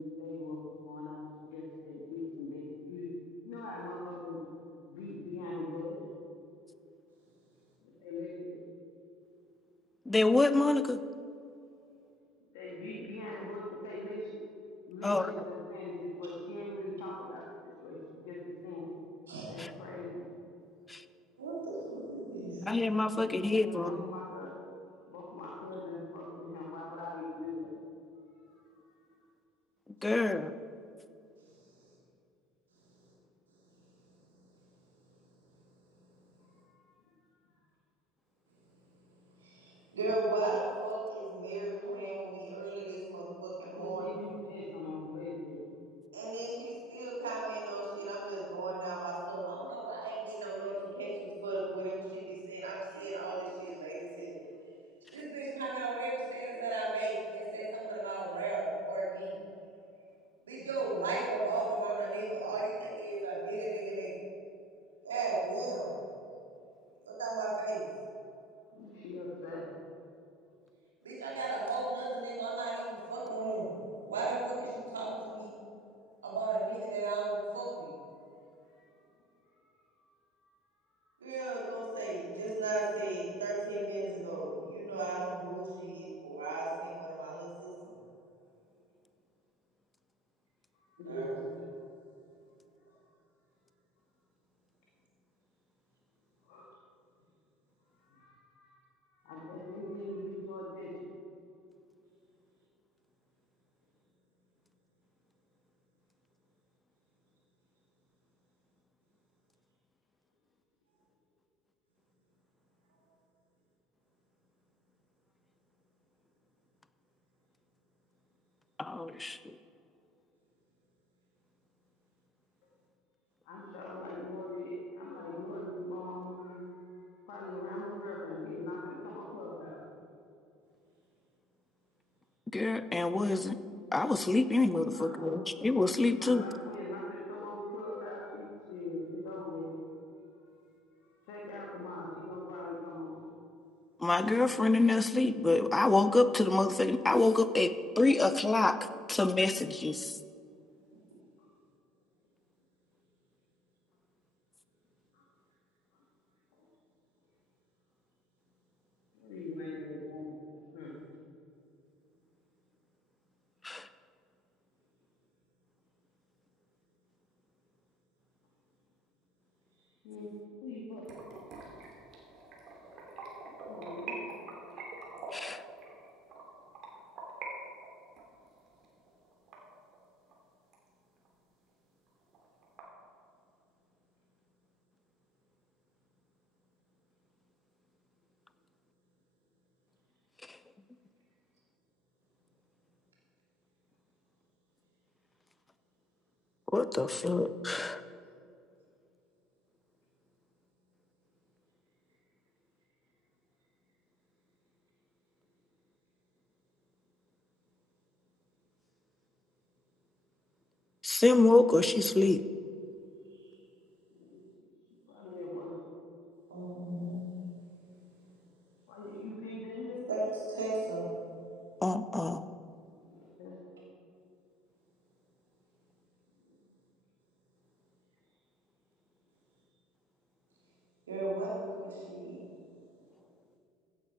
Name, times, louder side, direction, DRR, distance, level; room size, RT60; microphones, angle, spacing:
voice 1, 0.0-3.1 3.4-4.4 4.9-6.0 7.8-8.6 12.5-14.4 14.9-18.9 19.5-20.3 23.1-24.5 25.1-27.7 28.5-28.6 36.6-37.0 43.5-45.6 60.6-60.7 68.7-69.7 78.7-79.0 79.5-79.6 80.0-80.1 80.4-80.5 90.7-91.5 96.4-96.7 98.0-98.8 99.1-101.1 123.5-129.8 134.9-135.4 136.0-139.7 140.4-140.5 141.2-143.2 151.4-151.5 155.1-155.2 156.5-156.7 159.1-161.0 170.0-171.4 173.4-174.2 214.1-214.7 215.1-215.8 218.9-220.1 223.0-223.5 226.4-226.6, left 2 dB, 65° left, -3 dB, 2.1 m, -42 dB
voice 2, 10.1-11.0 15.0-15.3 20.9-21.0 22.7-24.0 30.0-30.5 118.8-119.4 132.5-133.6 133.9-136.4 144.0-148.8 149.1-150.1 163.6-163.8 175.3-175.6 196.7-198.0 211.0-212.4 221.8-222.4, left 2 dB, 15° left, 13 dB, 0.6 m, -27 dB
voice 3, 21.4-22.6 39.4-44.2 46.1-54.4 55.1-59.4 60.4-64.2 65.0-66.0 67.1-67.8 71.0-73.7 74.1-75.5 76.2-77.9 81.2-87.9 91.0-91.3 216.5-217.2 220.1-221.1 231.1-232.4, right 2 dB, 80° right, -3 dB, 2.9 m, -36 dB
sound 1, 171.0-177.5 177.8-180.3 180.7-180.8 181.2-181.3 181.7-181.8 182.1-182.8, right 3 dB, 45° right, 2.9 m, -45 dB
16.0 x 9.0 x 4.5 m, 2.6 s
figure-of-eight pair, 65°, 0 cm